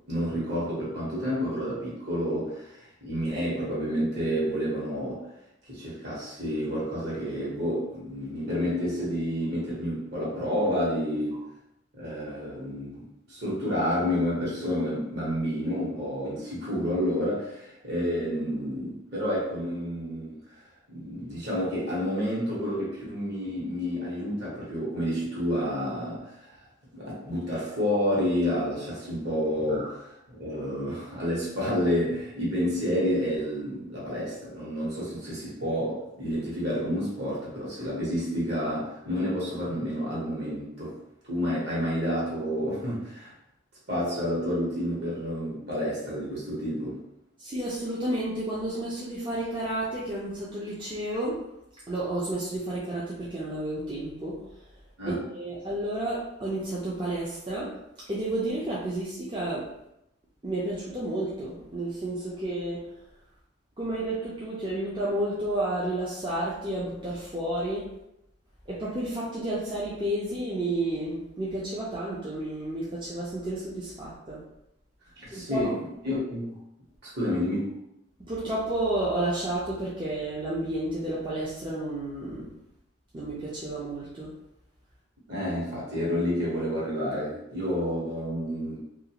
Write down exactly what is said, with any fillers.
Non ricordo per quanto tempo, però da piccolo i miei probabilmente volevano che cercassi qualcosa che, boh, mhmm, mi permettesse di mettermi un po' alla prova, di, ehm, strutturarmi come persona, come bambino, un po' insicuro allora. Ehm, però ecco, non diciamo che al momento quello che più mi mi aiuta è proprio, come dici tu, a a buttar fuori, a lasciarsi un po', uhm, alle spalle i pensieri è l la palestra. Non non so se se si può identificare come uno sport, però sì, la pesistica non ne posso farne a meno al momento. Tu mai hai mai dato spazio alla tua routine per palestra di questo tipo? Sì, assolutamente. Quando ho smesso di fare karate, che ho iniziato il liceo, no, ho smesso di fare karate perché non avevo tempo. Ah, E allora ho iniziato palestra e devo dire che la pesistica mi è piaciuta molto, nel senso che, come hai detto tu, ti aiuta molto a rilassarti, a buttar fuori e proprio il fatto di alzare i pesi mi, mi piaceva tanto, mi, mi faceva sentire soddisfatta. sì, Purtroppo, io scusami, dimmi. purtroppo ho lasciato perché l'ambiente della palestra non, non mi piaceva molto. Eh, infatti ero lì che volevo arrivare. Io, mhmm,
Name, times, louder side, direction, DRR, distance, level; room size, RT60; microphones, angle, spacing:
voice 1, 0.1-5.2 5.7-11.4 12.0-20.4 20.9-26.6 26.9-41.0 41.2-43.3 43.9-47.0 55.0-55.2 75.2-75.8 76.0-76.5 77.0-77.7 85.3-88.8, equal, 55° right, -7 dB, 1.2 m, -29 dB
voice 2, 47.4-51.4 51.9-54.4 55.1-57.7 58.1-59.6 60.4-62.8 63.8-67.9 68.7-74.4 75.3-75.7 78.3-82.5 83.1-84.3, right 1 dB, 25° right, -7 dB, 0.4 m, -31 dB
2.5 x 2.4 x 2.8 m, 0.83 s
head